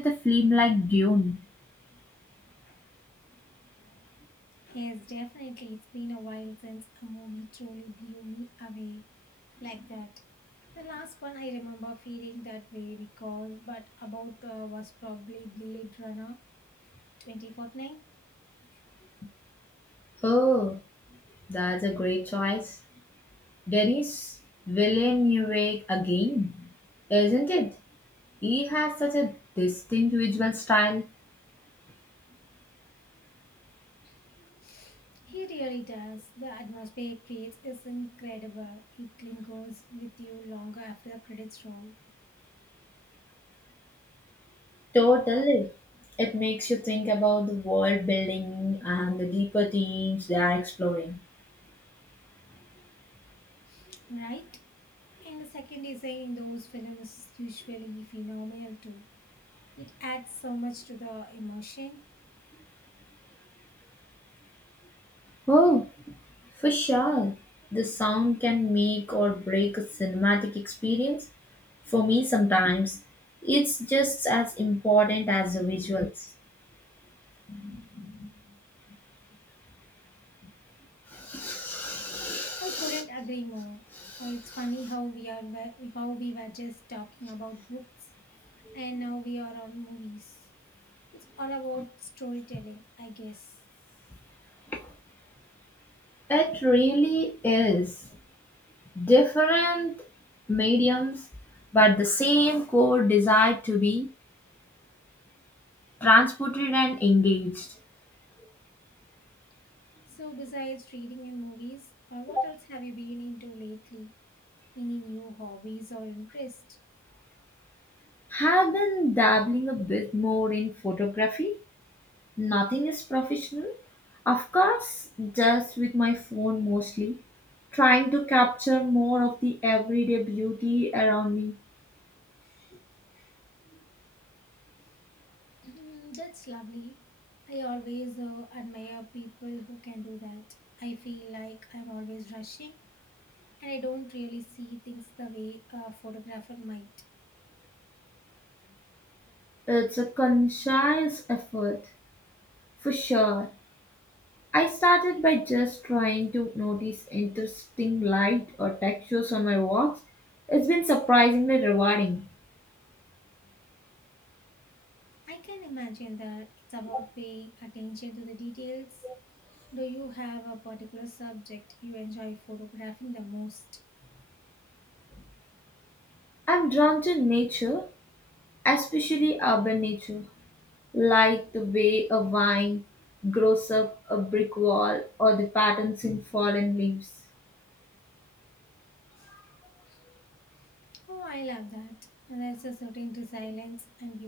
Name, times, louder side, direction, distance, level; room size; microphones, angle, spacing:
voice 1, 0.0-1.4 20.2-20.8 21.5-22.8 23.7-24.4 24.7-26.7 27.1-27.8 28.4-31.1 44.9-45.7 46.2-51.2 65.5-65.9 66.6-67.3 67.7-71.2 71.9-73.0 73.4-76.3 81.1-83.0 84.0-84.3 88.7-88.8 94.7-94.9 96.3-98.0 99.0-100.0 100.5-101.3 101.7-104.1 106.0-107.7 112.4-112.5 118.3-121.6 122.4-123.8 124.3-127.2 127.7-131.5 149.7-151.9 152.8-153.5 154.5-160.0 160.5-162.3 166.9-167.0 176.5-177.9 178.6-180.3 180.9-182.8 183.2-187.1, left 1 dB, 10° left, 0.5 m, -25 dB
voice 2, 4.7-9.0 9.6-10.1 10.8-16.4 17.2-18.0 19.2-19.3 34.0-34.1 34.6-35.0 35.3-41.9 53.7-54.5 55.2-59.0 59.8-62.0 75.5-75.9 77.5-78.6 78.9-79.0 80.4-80.5 81.9-82.3 82.6-83.8 84.2-87.9 88.7-90.4 91.1-93.5 110.2-114.1 114.8-116.6 132.4-132.7 133.1-133.3 135.6-137.0 137.5-140.4 140.8-142.8 143.6-146.9 165.3-168.9 169.7-173.6 189.2-189.3 189.9-190.0 191.1-192.0 192.3-194.2, equal, 45° left, 0.9 m, -39 dB
5.6 x 2.1 x 3.0 m
head